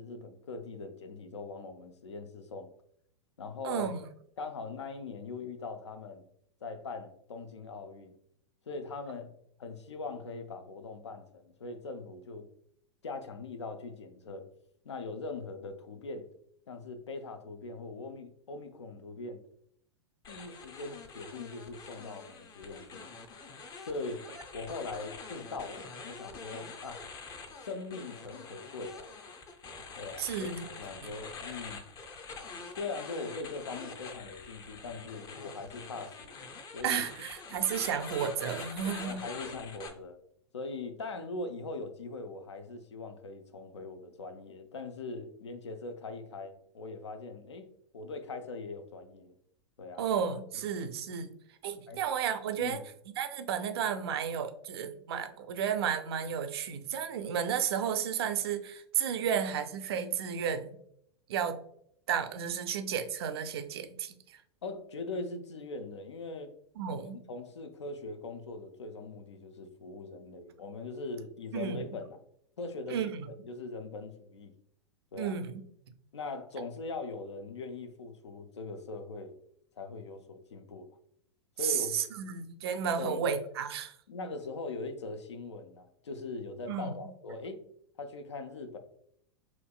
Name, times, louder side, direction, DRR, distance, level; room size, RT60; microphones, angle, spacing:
voice 1, 0.0-2.7 3.4-3.9 4.4-6.2 6.6-8.1 8.7-9.3 9.6-12.5 13.0-14.5 14.8-16.3 16.7-19.4 20.3-23.1 23.8-24.2 24.5-27.0 27.6-29.1 30.0-31.8 32.7-36.3 36.7-37.0 39.0-40.2 40.5-49.3 49.8-50.0 51.9-52.0 52.6-52.8 64.6-66.5 66.9-67.0 67.3-72.2 72.6-74.5 75.1-75.3 76.1-79.3 79.8-80.9 81.6-82.0 83.0-83.3 84.1-87.7 88.0-88.8, left 3 dB, 75° left, 8 dB, 0.5 m, -41 dB
voice 2, 3.6-4.0 30.2-30.7 36.8-39.2 50.0-51.3 51.6-52.8 53.2-60.7 61.3-61.6 62.1-64.4 66.8-67.2 71.5-71.9 72.9-73.3 75.2-75.6 81.6-83.9 86.7-87.0, right 8 dB, 60° right, 10 dB, 0.4 m, -32 dB
sound 1, 20.2-39.9, left 4 dB, 25° left, 0.5 m, -45 dB
4.4 x 2.6 x 2.3 m, 0.70 s
figure-of-eight pair, 100°, 15 cm